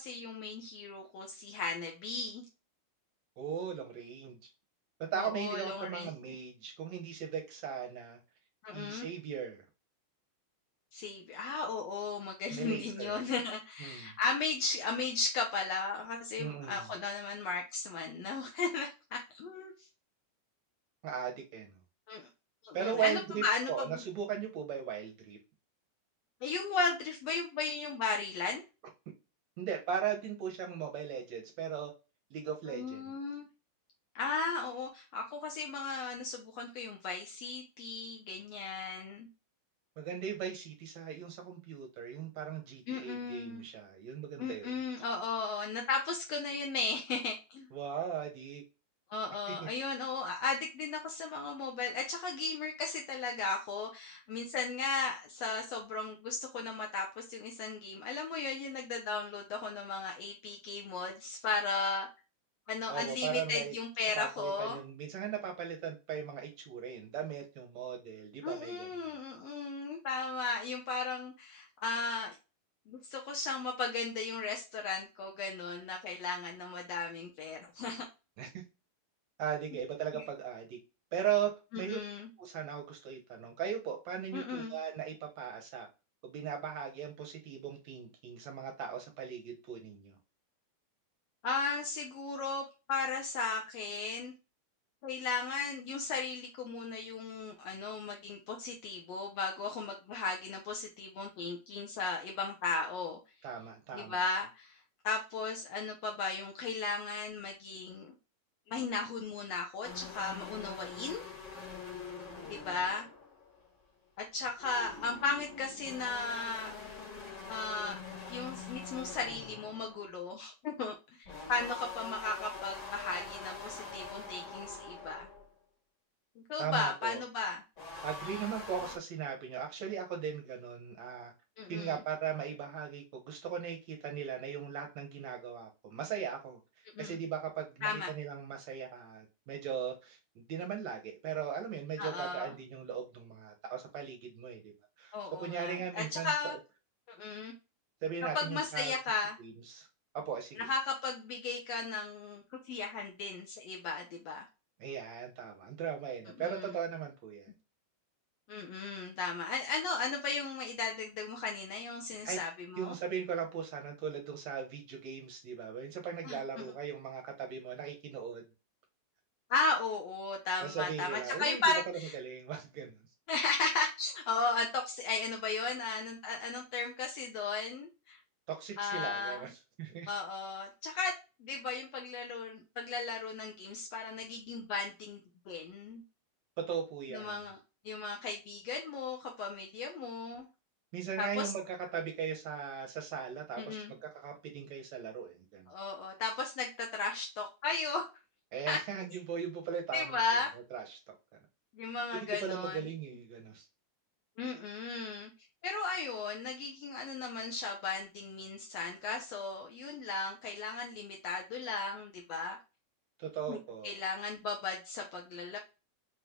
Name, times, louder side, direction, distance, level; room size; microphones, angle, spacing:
voice 1, 0.0-2.4 5.1-6.1 8.6-9.1 10.9-19.7 22.1-22.3 22.6-24.0 26.4-28.6 32.7-33.5 34.1-39.3 42.9-43.6 44.4-47.7 49.1-62.1 62.7-64.8 68.4-72.4 72.9-78.0 80.1-80.2 81.7-82.3 84.3-84.7 91.4-94.3 95.0-103.2 103.9-104.8 105.0-108.1 108.7-111.3 112.5-113.1 114.2-116.9 117.5-118.0 118.3-120.9 121.5-125.3 126.4-127.6 128.2-128.4 131.6-132.0 136.9-137.2 137.8-138.1 142.0-142.5 145.1-146.5 147.2-147.5 148.3-149.4 150.6-154.5 156.4-156.7 158.5-162.9 166.2-166.6 169.5-172.1 173.3-178.2 178.8-179.5 180.1-181.1 181.4-185.2 185.5-186.0 187.1-187.6 187.8-190.5 191.2-191.5 193.6-193.9 195.7-198.1 198.7-198.8 199.9-200.5 201.7-202.8 204.4-205.3 205.6-212.6 213.5-213.6 213.8-215.6, left 4 dB, 75° left, 1.6 m, -36 dB
voice 2, 3.4-4.4 5.1-8.2 8.7-9.6 12.5-13.2 13.8-14.1 16.4-16.9 21.0-21.8 22.7-25.4 29.6-31.9 32.3-33.1 40.0-44.7 47.7-48.6 49.5-49.7 62.9-63.7 64.2-69.1 78.4-78.6 79.4-80.8 81.1-82.0 82.4-85.9 86.2-90.2 103.4-104.2 126.6-127.2 128.0-131.3 131.7-136.6 137.0-144.7 145.0-146.3 148.0-148.9 149.4-149.9 150.1-150.7 154.8-157.5 162.2-162.4 162.8-168.4 170.6-173.0 178.5-179.5 179.8-180.1 186.6-187.4 190.9-195.7 198.5-200.4 200.7-201.2 202.1-203.7 213.2-213.9, right 8 dB, 65° right, 2.1 m, -38 dB
sound 1, 109.8-113.7 114.4-120.0 121.3-125.5 127.8-129.0, left 4 dB, 40° left, 1.8 m, -45 dB
5.4 x 3.2 x 2.3 m
omnidirectional pair, 3.6 m